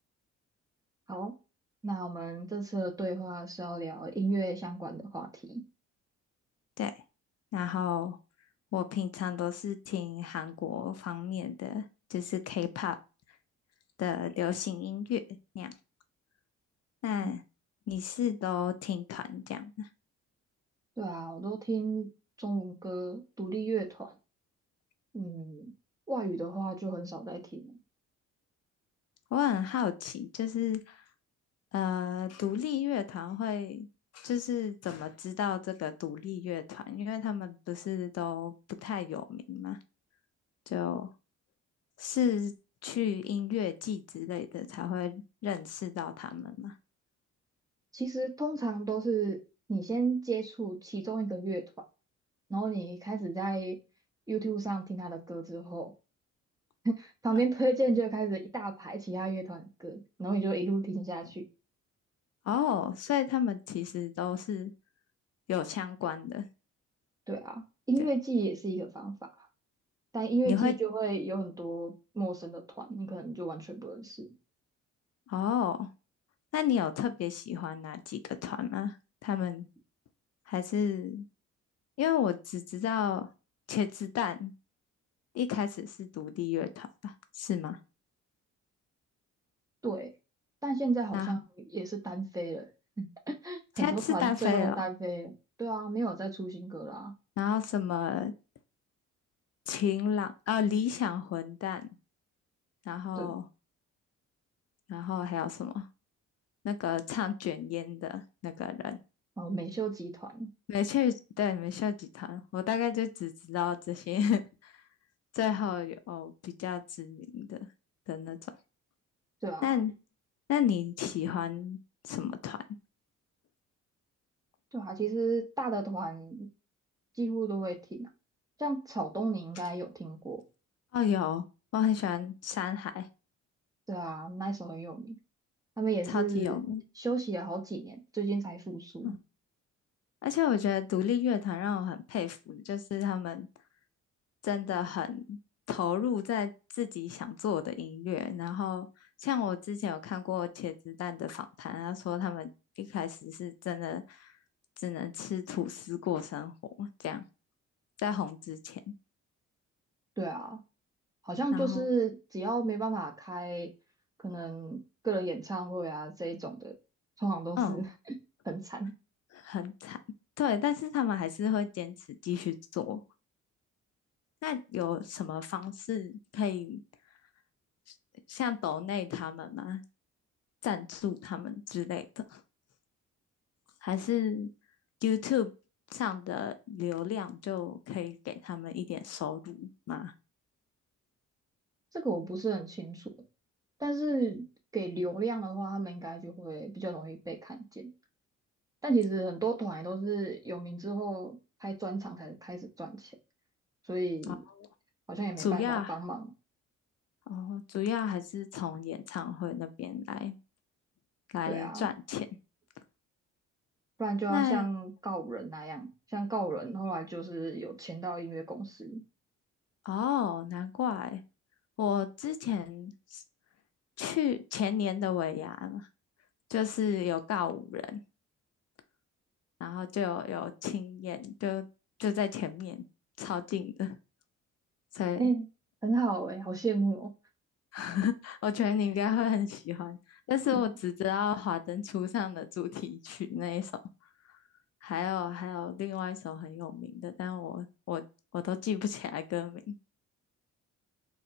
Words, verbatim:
好，那我们这次的对话是要聊音乐相关的话题。对，然后我平常都是听韩国方面的，就是 K-pop 的流行音乐那样。那你是都听团这样吗？对啊，我都听中文歌、独立乐团。嗯，外语的话就很少在听。我很好奇，就是呃，独立乐团会就是怎么知道这个独立乐团？因为他们不是都不太有名吗？就是去音乐季之类的才会认识到他们吗？其实通常都是你先接触其中一个乐团，然后你开始在 YouTube 上听他的歌之后，旁边推荐就开始一大排其他乐团的歌，然后你就一路听下去。哦，所以他们其实都是有相关的。对啊，音乐季也是一个方法，但音乐季就会有很多陌生的团，你可能就完全不认识。哦，那你有特别喜欢哪几个团吗？他们还是因为我只知道茄子蛋一开始是独立乐团吧，是吗？对，但现在好像也是单飞了。现在是单飞了，单飞了。对啊，没有再出新歌啦。然后什么晴朗啊，理想混蛋，然后然后还有什么？那个唱卷烟的那个人哦，美秀集团。美秀对美秀集团，我大概就只知道这些，最后有比较知名的的那种。对啊。那那你喜欢什么团？对啊，其实大的团几乎都会听啊，像草东你应该有听过。哦，有，我很喜欢山海。对啊，那首很有名。他们也是休息了好几年，最近才复苏。嗯、而且我觉得独立乐团让我很佩服，就是他们真的很投入在自己想做的音乐。然后像我之前有看过茄子蛋的访谈，他说他们一开始是真的只能吃吐司过生活，这样在红之前。对啊，好像就是只要没办法开可能个人演唱会啊这一种的，通常都是、嗯、很惨，很惨。对，但是他们还是会坚持继续做。那有什么方式可以像抖内他们吗？赞助他们之类的，还是 YouTube 上的流量就可以给他们一点收入吗？这个我不是很清楚。但是给流量的话，他们应该就会比较容易被看见。但其实很多团都是有名之后开专场才开始赚钱，所以好像也没办法帮忙。哦，主要还是从演唱会那边来来赚钱、啊，不然就要像告人那样，像告人后来就是有签到音乐公司。哦，难怪我之前。去前年的尾牙就是有告五人，然后就有有亲眼，就就在前面超近的，所以、欸、很好哎、欸，好羡慕哦。我觉得你应该会很喜欢，但是我只知道《华灯初上》的主题曲那一首，还有还有另外一首很有名的，但我我我都记不起来歌名。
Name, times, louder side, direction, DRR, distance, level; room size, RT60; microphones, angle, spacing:
voice 1, 1.8-5.6 17.2-17.3 21.0-22.1 22.4-24.1 25.1-25.7 26.1-27.8 47.9-49.4 49.7-51.6 52.5-53.8 54.3-55.9 56.8-61.4 67.3-67.6 67.9-69.1 70.1-74.2 89.8-90.1 90.6-91.4 91.7-92.7 93.0-95.3 95.6-97.1 103.2-103.4 109.4-110.5 119.4-119.7 124.7-126.5 127.2-128.1 128.6-130.4 133.9-135.2 135.8-136.6 137.0-139.1 160.2-160.6 161.2-163.7 164.2-164.8 165.0-166.7 167.2-168.2 168.4-168.9 191.9-193.1 193.8-194.4 194.7-197.9 198.8-203.1 203.9-204.4 205.1-206.3 211.4-211.9 214.0-219.0 235.2-235.4 235.8-237.1, right 3 dB, 10° right, 3 dB, 0.7 m, -33 dB
voice 2, 7.5-8.2 8.7-13.0 14.0-15.2 15.5-15.8 17.0-17.4 17.9-19.9 29.3-31.0 31.7-33.9 34.1-39.8 40.7-41.1 42.0-42.5 42.8-46.7 62.5-64.7 65.5-66.5 68.0-68.1 70.4-70.7 75.3-75.9 76.5-79.0 79.2-79.7 80.5-81.3 82.0-83.3 83.7-84.5 85.3-87.8 91.1-91.4 93.8-94.8 97.4-98.3 99.7-101.9 102.9-103.4 104.9-105.9 106.6-109.0 110.7-114.8 115.3-117.7 118.1-118.5 119.6-119.9 120.5-121.8 122.0-122.6 130.9-131.5 131.7-133.1 136.1-136.8 139.0-139.2 140.2-143.5 144.4-145.4 145.7-148.9 149.2-152.5 152.8-154.3 154.8-157.2 158.0-158.8 161.5-161.9 167.6-167.9 169.3-170.0 170.4-172.0 172.2-173.0 174.4-176.8 177.9-178.0 178.3-179.8 180.6-182.4 183.8-184.5 185.0-185.5 185.9-190.1 204.3-204.7 205.4-206.0 207.3-210.4 211.3-212.3 214.3-214.7 219.9-221.2 221.8-223.2 224.0-225.9 226.5-228.0 229.6-231.7 232.0-232.8 233.2-234.0 234.9-235.2 237.7-243.7 244.3-244.4 244.8-248.0 248.3-249.8, left 9 dB, 55° left, 10 dB, 0.4 m, -32 dB
4.2 x 2.0 x 2.5 m, 0.30 s
cardioid pair, 90°, 30 cm